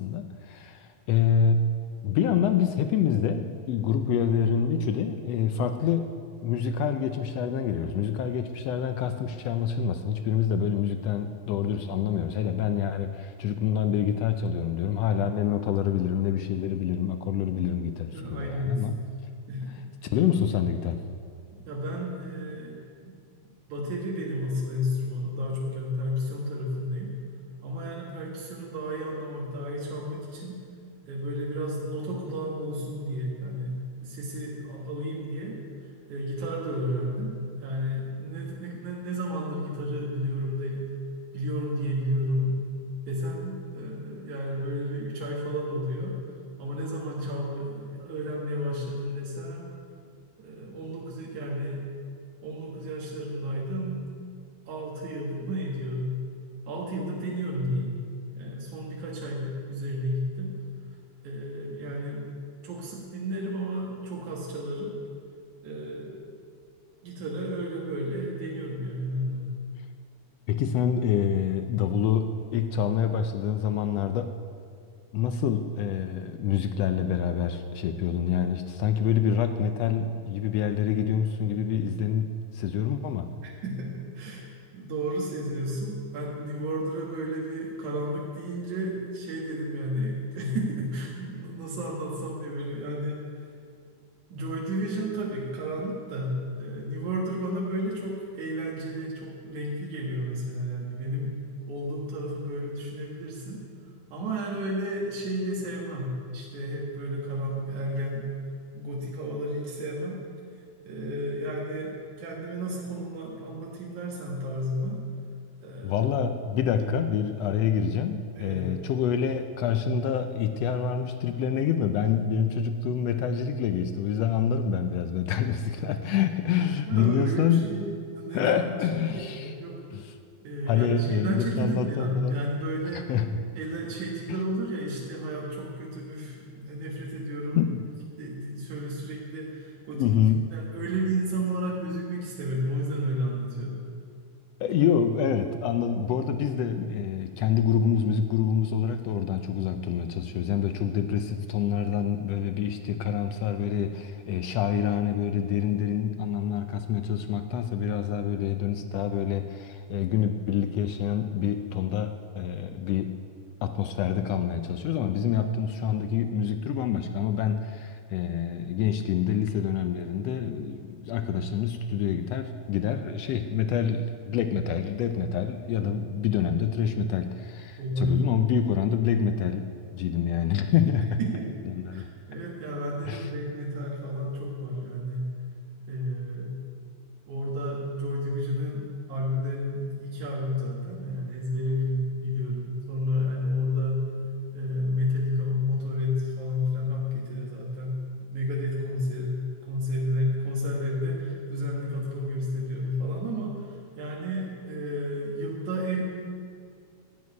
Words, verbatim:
Ee, bir yandan biz hepimiz de, grup üyelerinin üçü de e, farklı müzikal geçmişlerden geliyoruz. Müzikal geçmişlerden kastım hiç anlaşılmasın. Hiçbirimiz de böyle müzikten doğru dürüst anlamıyoruz. Hele ben yani çocukluğumdan beri gitar çalıyorum diyorum. Hala ne notaları bilirim, ne bir şeyleri bilirim, akorları bilirim gitar üstünde. Ama çalıyor musun sen de gitar? Ya ben e, bateri benim asıl enstrümanım. Daha çok yani perküsyon tarafındayım. Ama yani perküsyonu daha iyi anlamak, daha iyi çalmak için e, böyle biraz nota kulağım olsun diye, yani sesi alayım diye e, gitar da öğrendim. Yani ne, ne, ne zamandır gitarı biliyorum de, biliyorum diye biliyorum desem e, yani böyle bir üç ay falan oluyor. Ama ne zaman çalmayı öğrenmeye başladım desem e, on dokuz yani on dokuz yaşlarındaydım. altı yıldır mı ediyor? altı yıldır deniyorum diyeyim. Yani son birkaç ay üzerine gittim. Ee, yani çok sık dinlerim ama çok az çalarım. Ee, gitarı öyle böyle deniyorum yani. Peki sen e, davulu ilk çalmaya başladığın zamanlarda nasıl e, müziklerle beraber şey yapıyordun? Yani işte sanki böyle bir rock metal gibi bir yerlere gidiyormuşsun gibi bir izlenim seziyorum ama. Doğru seziyorsun. Ben New Order'a böyle bir karanlık deyince şey dedim yani nasıl anlatsam diye böyle yani Joy Division tabii karanlık da New Order bana böyle çok eğlenceli, çok renkli geliyor mesela yani benim olduğum tarafı böyle düşünebilirsin. Ama yani öyle şeyi de sevmem. İşte hep böyle karanlık, ergen, gotik havaları hiç sevmem. Ee, yani kendimi nasıl konumla anlatayım dersen tarzımı. Ee, Valla bir dakika bir araya gireceğim. Ee, çok öyle karşında ihtiyar varmış triplerine girme. Ben benim çocukluğum metalcilikle geçti. O yüzden anlarım ben biraz metal müzikler. Dinliyorsan hani yani şeyden lütfen anlatsan falan. Yani böyle elde şey tipler olur ya işte hayat çok kötü, nefret ediyorum. Şöyle sürekli gotik müzikler. Öyle bir insan olarak gözükmek istemedim. O yüzden öyle anlatıyorum. Yok, evet anladım. Bu arada biz de e, kendi grubumuz, müzik grubumuz olarak da oradan çok uzak durmaya çalışıyoruz. Yani böyle çok depresif tonlardan böyle bir işte karamsar böyle e, şairane böyle derin derin anlamlar kasmaya çalışmaktansa biraz daha böyle hedonist daha böyle e, günübirlik yaşayan bir tonda e, bir atmosferde kalmaya çalışıyoruz. Ama bizim yaptığımız şu andaki müzik türü bambaşka. Ama ben e, gençliğimde, lise dönemlerinde arkadaşlarımız stüdyoya gider, gider şey metal, black metal, death metal ya da bir dönemde thrash metal çalıyordum ama büyük oranda black metalciydim yani. Evet ya ben de black metal falan çok var yani. Ee, orada Joy Division'ın albümlerinin iki albüm zaten yani ezbere biliyorum. Sonra yani orada e, Metallica, Motorhead falan filan hak getire zaten. Megadeth konseri, konserleri, konserlerinde düzenli katılım gösteriyorum falan ama yani e, yılda en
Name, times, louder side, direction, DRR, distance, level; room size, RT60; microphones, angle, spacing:
voice 1, 0.0-1.8 2.0-6.1 6.4-19.0 20.0-21.0 70.5-74.4 75.1-83.3 115.8-127.6 128.3-129.5 129.9-130.1 130.7-132.4 132.9-133.4 134.3-134.4 137.5-137.8 139.9-140.6 144.6-163.2 163.6-181.2 181.7-182.1 183.0-183.3, left 8 dB, 80° left, 8 dB, 1.4 m, -27 dB
voice 2, 18.1-18.8 19.5-19.8 21.5-23.2 23.7-27.1 27.6-30.7 31.1-40.9 41.3-42.6 43.1-46.2 46.6-49.8 50.4-51.8 52.4-54.1 54.7-56.2 56.7-58.0 58.3-60.6 61.2-62.3 62.6-65.0 65.6-66.3 67.0-69.6 83.4-84.4 84.7-93.5 94.3-101.4 101.7-103.7 104.1-108.3 108.7-110.2 110.8-115.0 115.6-116.1 116.8-116.9 118.3-118.7 126.5-129.8 130.4-133.1 133.5-137.7 138.2-140.1 140.5-143.9 177.8-178.3 181.2-181.5 181.9-185.3 185.9-186.6 187.3-194.1 194.5-198.0 198.3-206.0, equal, 75° right, -3 dB, 3.0 m, -32 dB
12.5 x 7.2 x 9.5 m, 2.2 s
omnidirectional pair, 3.5 m